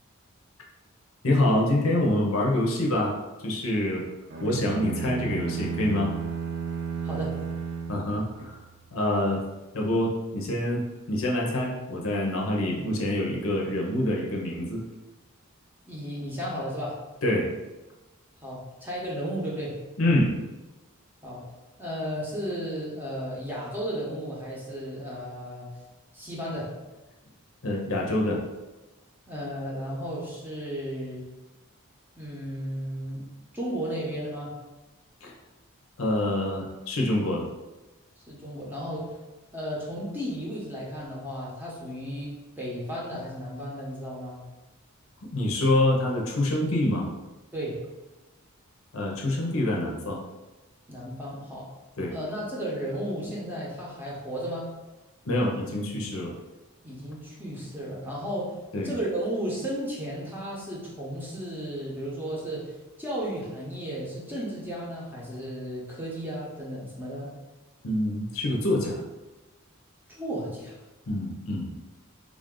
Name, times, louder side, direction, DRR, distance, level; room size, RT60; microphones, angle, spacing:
voice 1, 1.2-4.1 4.4-6.1 7.9-8.6 8.9-9.4 9.7-10.8 11.1-14.8 17.2-17.5 20.0-20.3 27.6-28.4 35.2-35.3 36.0-37.5 45.3-47.1 48.9-50.2 52.0-52.1 55.2-56.3 58.7-58.9 67.8-69.0 71.1-71.7, left 1 dB, 65° left, -1 dB, 0.7 m, -26 dB
sound 1, 4.3-8.7, right 7 dB, 55° right, 0.4 m, -33 dB
voice 2, 7.0-7.4 15.8-17.0 18.4-19.8 21.2-21.4 21.8-25.7 26.1-26.8 29.3-31.2 32.2-33.2 33.5-34.5 38.2-39.2 39.5-44.4 47.5-47.8 50.9-51.7 52.1-54.7 56.8-58.6 58.8-67.3 70.1-70.8, equal, 10° right, -5 dB, 0.8 m, -34 dB
3.5 x 2.5 x 3.7 m, 1.1 s
head